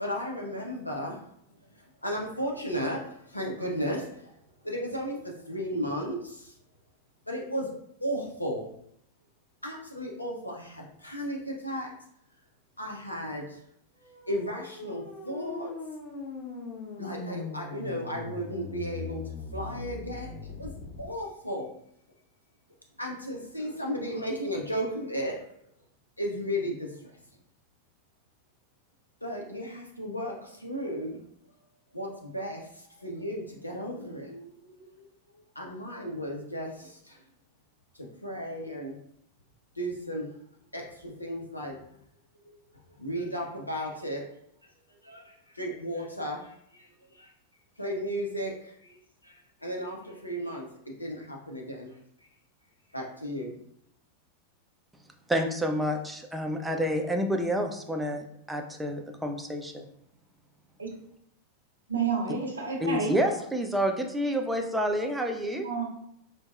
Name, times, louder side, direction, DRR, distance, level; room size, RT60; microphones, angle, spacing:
voice 1, 0.0-1.2 1.7-4.3 4.6-6.5 7.3-7.7 8.0-8.6 9.6-11.9 12.8-13.6 14.3-15.7 17.0-20.7 21.0-21.7 23.0-25.4 26.2-27.2 29.2-31.2 31.9-34.9 35.5-37.2 37.9-39.0 39.7-40.3 40.7-42.0 42.4-42.6 42.9-44.2 44.6-44.7 45.0-47.3 47.8-52.0 52.9-53.5, equal, 85° left, -1 dB, 0.6 m, -35 dB
sound 1, 14.0-21.1, left 4 dB, 40° left, 0.7 m, -40 dB
voice 2, 55.3-59.8 62.8-65.7, equal, 5° right, 4 dB, 0.4 m, -29 dB
voice 3, 61.9-63.1 65.6-65.8, right 5 dB, 75° right, 1 dB, 0.6 m, -29 dB
4.0 x 2.2 x 2.4 m, 0.72 s
figure-of-eight pair, 90°, 0 cm